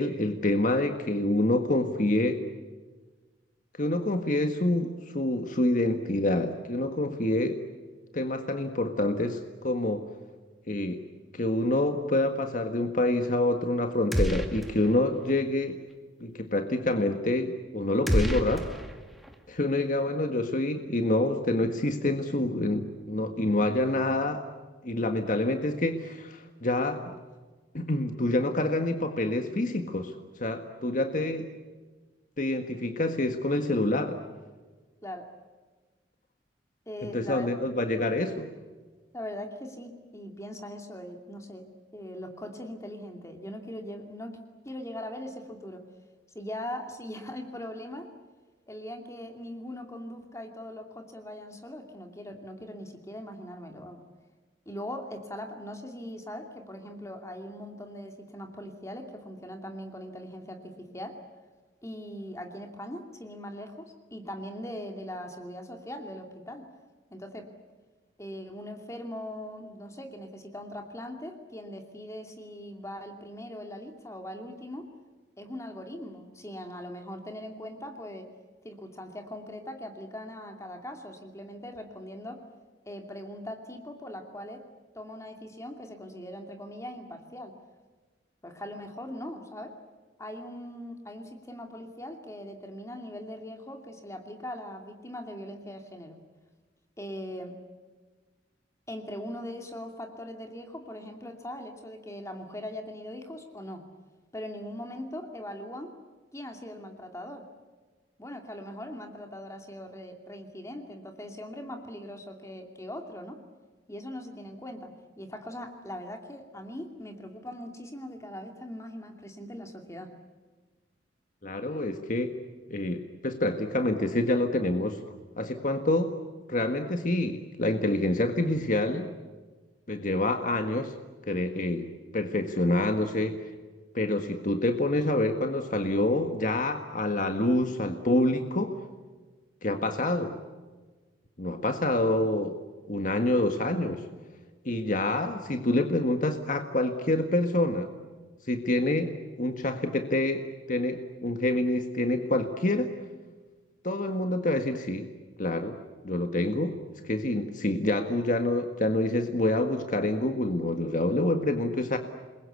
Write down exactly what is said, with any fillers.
el tema de que uno confíe, que uno confíe su, su, su identidad, que uno confíe temas tan importantes como eh, que uno pueda pasar de un país a otro, una frontera, y que uno llegue y que prácticamente uno lo puede borrar. Que uno diga, bueno, yo soy, y no, usted no existe en su, en, no, y no haya nada, y lamentablemente es que ya tú ya no cargas ni papeles físicos, o sea, tú ya te, te identificas si es con el celular. Claro. Eh, Entonces, ¿a dónde nos va a llegar eso? La verdad es que sí, y piensa eso, eh, no sé, eh, los coches inteligentes. Yo no quiero, no quiero llegar a ver ese futuro. Si ya, si ya hay problemas, el día en que ninguno conduzca y todos los coches vayan solos, es que no quiero, no quiero ni siquiera imaginármelo, vamos. Y luego está la, no sé si sabes que, por ejemplo, hay un montón de sistemas policiales que funcionan también con inteligencia artificial, y aquí en España, sin ir más lejos, y también de, de la seguridad social, del hospital. Entonces, eh, un enfermo, no sé, que necesita un trasplante, quien decide si va el primero en la lista o va el último, es un algoritmo, sin a lo mejor tener en cuenta pues circunstancias concretas que aplican a cada caso, simplemente respondiendo eh, preguntas tipo por las cuales toma una decisión que se considera, entre comillas, imparcial. Pues que a lo mejor no, ¿sabes? Hay un, hay un sistema policial que determina el nivel de riesgo que se le aplica a las víctimas de violencia de género. Eh, entre uno de esos factores de riesgo, por ejemplo, está el hecho de que la mujer haya tenido hijos o no, pero en ningún momento evalúan quién ha sido el maltratador. Bueno, es que a lo mejor el maltratador ha sido re, reincidente, entonces ese hombre es más peligroso que, que otro, ¿no? Y eso no se tiene en cuenta. Y estas cosas, la verdad es que a mí me preocupa muchísimo que cada vez estén más y más presentes en la sociedad. Claro, es que eh, pues prácticamente ese ya lo tenemos. ¿Hace cuánto? Realmente sí, la inteligencia artificial pues lleva años eh, perfeccionándose. Pero si tú te pones a ver cuando salió ya a la luz, al público, ¿qué ha pasado? No ha pasado un año, dos años. Y ya, si tú le preguntas a cualquier persona, si tiene un ChatGPT, tiene un Géminis, tiene cualquiera, todo el mundo te va a decir, sí, claro, yo lo tengo. Es que si, si ya tú ya no, ya no dices, voy a buscar en Google, no, yo ya le voy a preguntar esa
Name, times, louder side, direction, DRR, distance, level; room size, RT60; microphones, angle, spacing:
voice 1, 0.0-2.4 3.8-7.6 8.1-10.1 10.7-11.0 11.3-15.8 16.2-18.7 19.5-24.4 24.8-27.1 27.7-30.1 30.4-31.5 32.4-34.2 37.1-38.5 121.4-122.3 122.7-125.0 125.4-126.1 126.5-129.1 129.9-130.9 131.3-133.4 133.9-138.8 139.6-140.4 141.4-142.6 142.9-144.0 144.6-147.9 148.5-149.1 149.4-150.4 150.7-152.9 153.8-155.0 155.4-155.8 156.0-156.8 157.0-162.0, left 1 dB, 45° left, 6 dB, 1.7 m, -27 dB
sound 1, 14.1-15.0 15.3-15.4 18.1-19.4, equal, ahead, 2.3 m, -29 dB
voice 2, 36.9-37.5 39.1-44.4 44.6-45.9 46.3-48.1 48.7-54.1 54.7-61.2 61.8-66.7 67.1-67.5 68.2-74.8 75.4-78.3 78.6-82.4 82.8-84.6 84.9-87.6 88.4-89.7 90.2-96.2 97.0-97.6 98.9-103.9 104.3-105.9 106.3-107.5 108.2-113.4 113.9-120.1, left 1 dB, 15° left, 4 dB, 2.6 m, -40 dB
28.0 x 22.5 x 8.3 m, 1.3 s
head